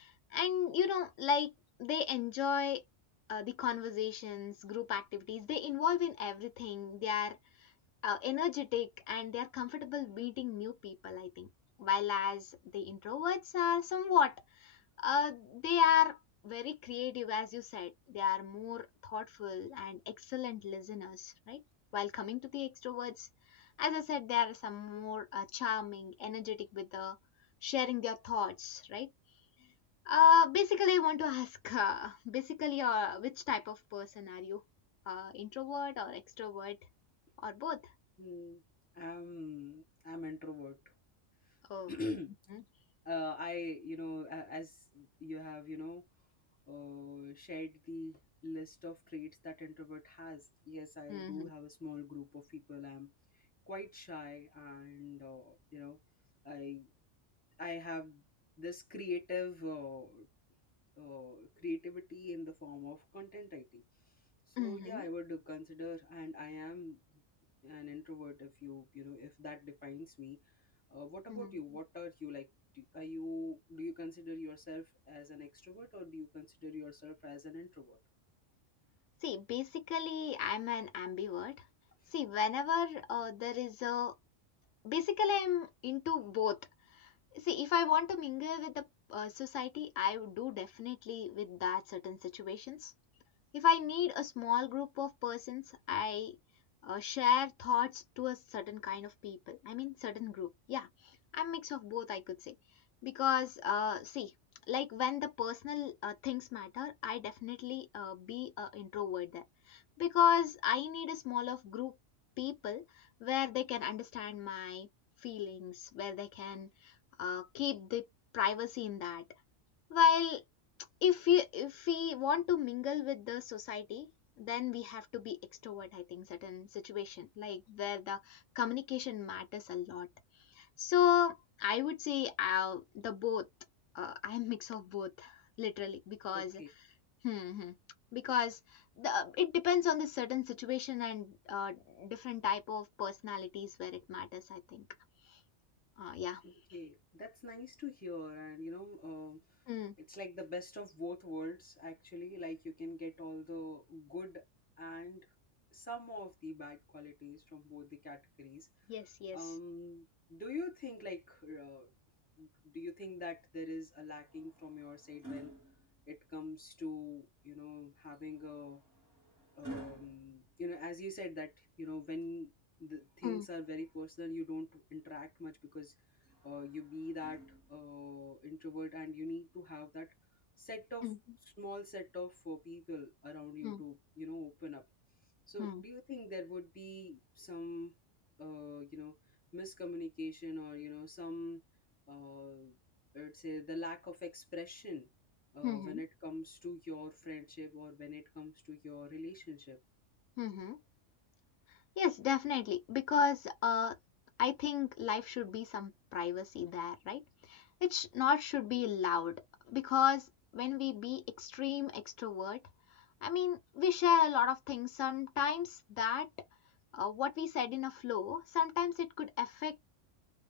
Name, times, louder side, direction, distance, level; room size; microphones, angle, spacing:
voice 1, 0.0-1.5 1.8-2.8 3.3-7.4 8.0-11.5 11.8-14.3 14.6-14.8 15.0-16.2 16.4-21.6 21.9-23.3 23.5-27.2 27.6-29.1 30.1-34.6 35.1-36.8 37.4-37.8 41.7-41.9 51.1-51.5 64.6-65.1 71.3-71.6 79.2-81.6 82.1-84.1 84.8-86.6 87.0-87.1 87.3-92.9 93.5-96.3 96.8-100.9 101.3-102.5 103.0-104.3 104.7-109.4 109.7-111.9 112.4-112.8 113.2-114.9 115.2-116.9 117.2-118.1 118.3-119.2 119.9-120.4 121.0-124.1 124.4-125.4 125.6-130.1 130.6-133.5 133.9-136.6 137.2-137.8 138.1-144.9 146.0-146.4 149.7-150.0 158.9-159.4 173.2-173.5 181.0-181.2 183.6-183.8 185.6-185.8 195.6-196.0 200.4-200.8 202.0-203.9 204.4-207.2 207.5-209.4 209.7-210.3 210.5-212.6 213.2-216.3 216.9-219.8, left 9 dB, 80° left, 0.9 m, -34 dB
voice 2, 38.2-38.6 38.9-40.8 41.9-42.3 43.0-46.0 46.7-53.1 53.7-56.0 56.4-56.9 57.6-58.2 58.6-60.3 61.0-63.8 64.5-67.2 67.6-70.4 70.9-72.5 72.7-78.0 82.1-82.2 136.3-136.7 146.4-149.4 150.0-154.4 154.8-155.3 155.7-158.7 159.3-161.9 162.4-165.5 166.1-168.8 169.6-172.5 172.8-175.9 176.4-177.4 177.7-180.1 180.6-181.1 181.6-184.8 185.5-187.9 188.4-189.2 189.5-191.6 192.1-192.8 193.1-195.1 195.5-199.8, left 3 dB, 10° left, 0.8 m, -44 dB
sound 1, 164.1-166.6 168.1-171.3 173.1-174.3 176.2-178.1 179.3-179.5, right 1 dB, 25° right, 0.5 m, -53 dB
2.2 x 2.1 x 3.1 m
omnidirectional pair, 1.3 m